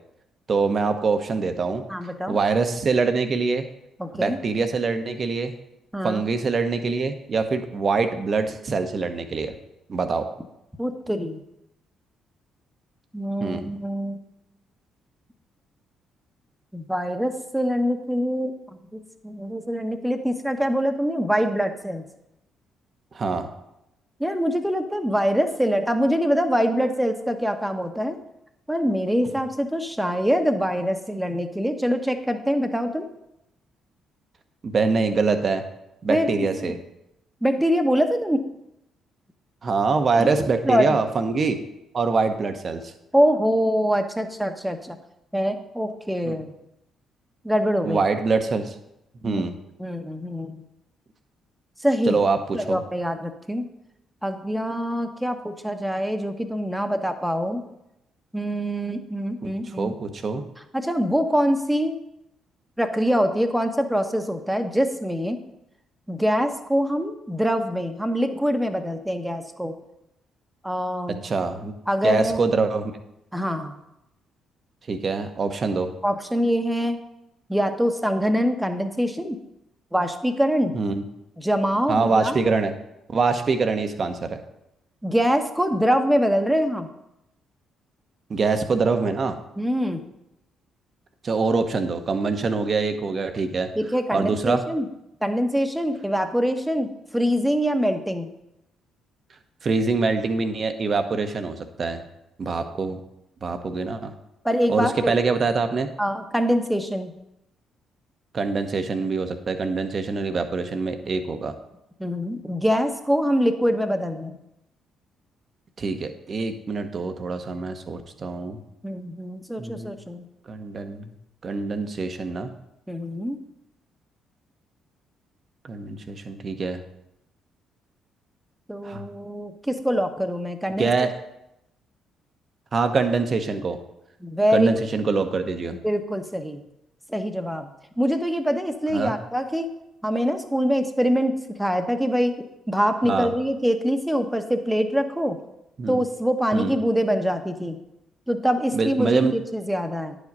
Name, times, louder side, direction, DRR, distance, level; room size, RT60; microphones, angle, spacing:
voice 1, 0.5-1.8 2.3-3.6 4.1-5.5 6.0-9.5 9.9-10.3 13.4-13.7 23.1-23.5 34.6-35.6 36.0-36.8 39.6-41.6 41.9-42.9 46.2-46.3 47.8-48.7 49.2-49.5 52.1-52.4 52.7-52.8 59.4-60.4 71.2-71.7 72.0-73.0 74.9-75.9 80.7-81.0 81.9-82.7 83.1-84.4 88.3-89.4 91.2-93.7 94.1-94.6 99.6-102.0 102.4-103.0 103.4-104.1 104.7-105.9 108.3-111.5 115.8-118.6 119.6-120.0 120.5-121.1 121.4-122.5 125.6-126.8 128.8-129.0 130.8-131.1 132.7-133.8 134.5-135.8 138.9-139.1 143.0-143.3 145.8-146.0 146.5-146.7 148.7-149.3, right 4 dB, 45° right, 8 dB, 1.0 m, -24 dB
voice 2, 1.9-2.4 4.0-4.4 5.9-6.2 10.8-11.4 13.1-14.2 16.7-18.5 18.9-22.0 24.2-28.2 28.7-33.1 36.1-36.7 37.4-38.4 40.2-41.0 43.1-45.0 45.3-46.5 47.4-48.0 49.2-49.5 49.8-50.6 51.8-52.2 52.5-53.7 54.2-57.6 58.3-59.9 60.7-62.0 62.8-65.4 66.1-69.8 70.6-71.2 71.9-72.4 73.3-73.7 76.0-77.0 77.5-79.4 79.9-80.8 81.4-82.4 85.0-86.9 89.6-90.0 93.7-94.9 95.2-98.3 104.4-105.4 106.0-107.1 112.0-114.4 118.8-120.2 122.9-123.4 128.7-130.9 134.2-134.7 135.8-136.6 137.1-137.7 138.0-139.7 140.0-142.4 142.7-145.4 145.9-147.8 148.3-150.2, equal, 5° right, 6 dB, 1.1 m, -24 dB
10.5 x 5.1 x 5.5 m, 0.86 s
hypercardioid pair, 45°, 0 cm